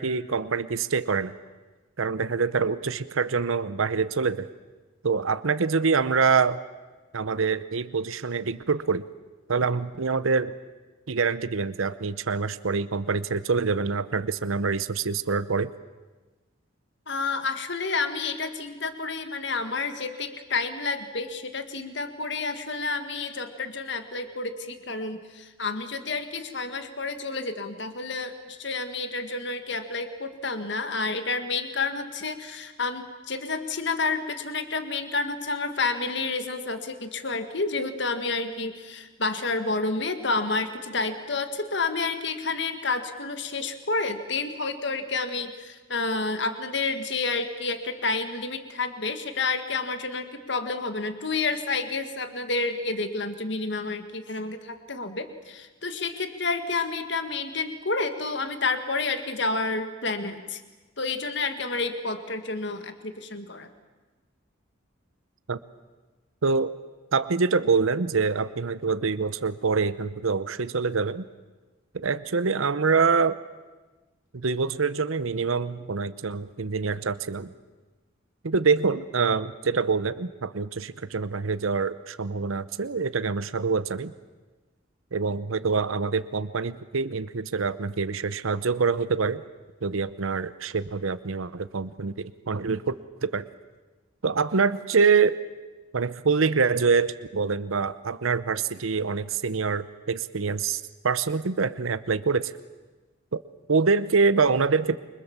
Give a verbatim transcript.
কোম্পানিতে স্টে করে না, কারণ দেখা যায় তারা উচ্চশিক্ষার জন্য বাইরে চলে যায়। তো আপনাকে যদি আমরা আমাদের এই পজিশনে রিক্রুট করি, তাহলে আপনি আমাদের কি গ্যারান্টি দিবেন যে আপনি ছয় মাস পরে এই কোম্পানি ছেড়ে চলে যাবেন না আপনার পেছনে আমরা রিসোর্স ইউজ করার পরে? আহ, আসলে আমি এটা চিন্তা করে, মানে আমার যেতে টাইম লাগবে সেটা চিন্তা করে আসলে আমি এই জবটার জন্য অ্যাপ্লাই করেছি। কারণ আমি যদি আর কি ছয় মাস পরে চলে যেতাম তাহলে নিশ্চয়ই আমি এটার জন্য আর কি অ্যাপ্লাই করতাম না। আর এটার মেইন কারণ হচ্ছে আমি যেতে চাচ্ছি না, তার পেছনে একটা মেইন কারণ হচ্ছে আমার ফ্যামিলি রিজনস আছে কিছু আর কি। যেহেতু আমি আর কি বাসার বড় মেয়ে, তো আমার কিছু দায়িত্ব আছে, তো আমি আর কি এখানে কাজগুলো শেষ করে দেন হয়তো আর কি আমি আহ, আপনাদের যে আর কি একটা টাইম লিমিট থাকবে সেটা আর কি আমার জন্য আর কি প্রবলেম হবে না। টু ইয়ার্স আই গেস আপনাদেরকে দেখলাম যে মিনিমাম আর কি এখানে আমাকে থাকতে হবে। তো সেক্ষেত্রে আর কি আমি এটা মেনটেন করে তো আমি তারপরে আর কি যাওয়ার প্ল্যান আছে। তো এই জন্য আর কি আমার এই পদটার জন্য অ্যাপ্লিকেশন করা। তো আপনি যেটা বললেন যে আপনি হয়তো বা দুই বছর পরে এখান থেকে অবশ্যই চলে যাবেন, অ্যাকচুয়ালি আমরা দুই বছরের জন্য মিনিমাম কোনো একজন ইঞ্জিনিয়ার চাচ্ছিলাম। কিন্তু দেখুন, আহ, যেটা বললেন আপনি উচ্চশিক্ষার জন্য বাইরে যাওয়ার সম্ভাবনা আছে, এটাকে আমরা সাধুবাদ জানি। এবং হয়তোবা আমাদের কোম্পানি থেকেই ইন ফিউচারে আপনাকে এ বিষয়ে সাহায্য করা হতে পারে, যদি আপনার সেভাবে আপনি আমাদের কোম্পানিতে কন্ট্রিবিউট করতে পারেন। তো আপনার যে মানে ফুললি গ্রাজুয়েট বলেন বা আপনার ভার্সিটি অনেক সিনিয়র এক্সপিরিয়েন্স পার্সনও কিন্তু এখানে অ্যাপ্লাই করেছে। তো ওদেরকে বা ওনাদেরকে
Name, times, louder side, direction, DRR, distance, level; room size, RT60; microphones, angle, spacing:
voice 1, 0.0-1.3 2.0-4.5 5.0-6.6 7.1-9.0 9.5-10.5 11.1-15.7 65.5-65.6 66.4-66.7 67.1-71.3 71.9-73.4 74.3-77.5 78.4-84.1 85.1-89.4 89.8-92.9 93.2-93.5 94.2-95.4 95.9-102.5 103.3-103.4 103.7-105.0, right 5 dB, 85° right, 14 dB, 0.8 m, -25 dB
voice 2, 17.1-60.6 61.0-63.7, left 3 dB, 60° left, 8 dB, 1.9 m, -30 dB
29.0 x 25.0 x 7.3 m, 1.2 s
head